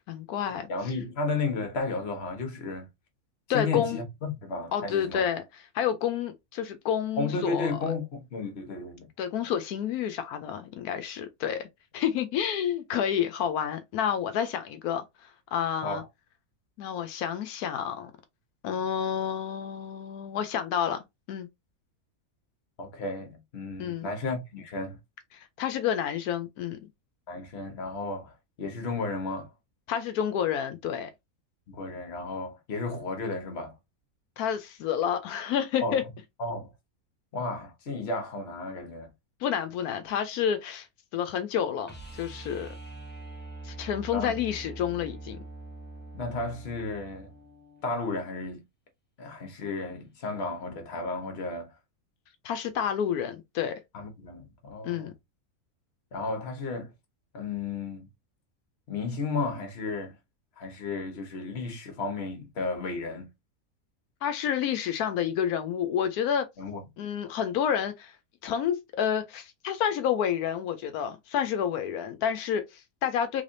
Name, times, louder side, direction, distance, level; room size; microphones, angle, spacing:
voice 1, 0.1-0.7 3.5-4.0 4.7-5.4 5.7-7.8 9.2-11.7 11.9-15.0 15.5-16.0 16.8-18.1 18.6-21.5 23.8-24.1 25.3-26.9 29.9-31.1 34.4-36.0 39.4-40.9 41.1-42.7 43.6-45.4 52.4-53.8 54.8-55.1 64.2-66.5 67.0-68.2 68.4-73.4, left 9 dB, 85° left, 1.1 m, -29 dB
voice 2, 0.7-2.9 3.5-5.3 7.2-9.1 15.8-16.1 22.8-25.0 27.3-29.5 31.7-33.7 35.8-36.1 36.4-36.7 37.3-39.1 44.1-44.4 46.2-47.3 47.8-48.6 49.2-51.7 53.9-55.1 56.1-56.9 57.3-58.1 58.9-60.1 60.6-63.3 66.6-66.8, left 3 dB, 50° left, 1.2 m, -33 dB
sound 1, 41.9-47.8 50.3-50.4, right 2 dB, 10° left, 0.6 m, -43 dB
3.5 x 3.3 x 2.6 m
omnidirectional pair, 1.6 m